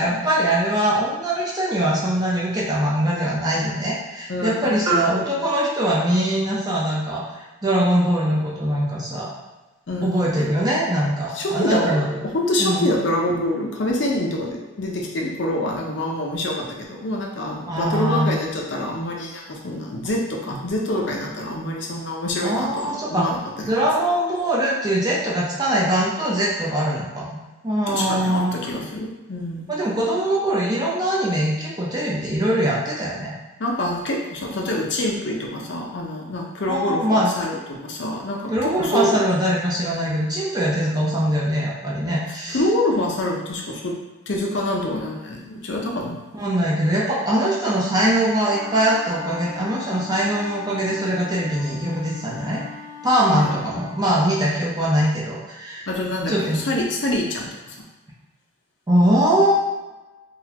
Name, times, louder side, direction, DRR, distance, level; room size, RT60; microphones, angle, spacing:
voice 1, 0.0-7.2 7.6-9.3 10.0-12.2 12.6-12.9 17.7-18.3 22.4-23.3 23.7-27.4 27.6-28.5 29.7-33.3 36.7-37.3 38.5-42.6 46.3-52.6 53.0-55.9 56.3-56.6 58.9-59.5, right 1 dB, 20° right, -5 dB, 0.6 m, -22 dB
voice 2, 4.3-4.7 9.9-10.4 11.3-11.9 12.3-23.7 27.9-29.7 33.6-39.2 42.5-43.9 44.3-46.2 53.3-53.5 55.9-57.8, left 1 dB, 55° left, -1 dB, 0.6 m, -26 dB
sound 1, 48.5-54.0, left 5 dB, 45° right, 1.1 m, -39 dB
4.0 x 2.3 x 2.8 m, 1.2 s
head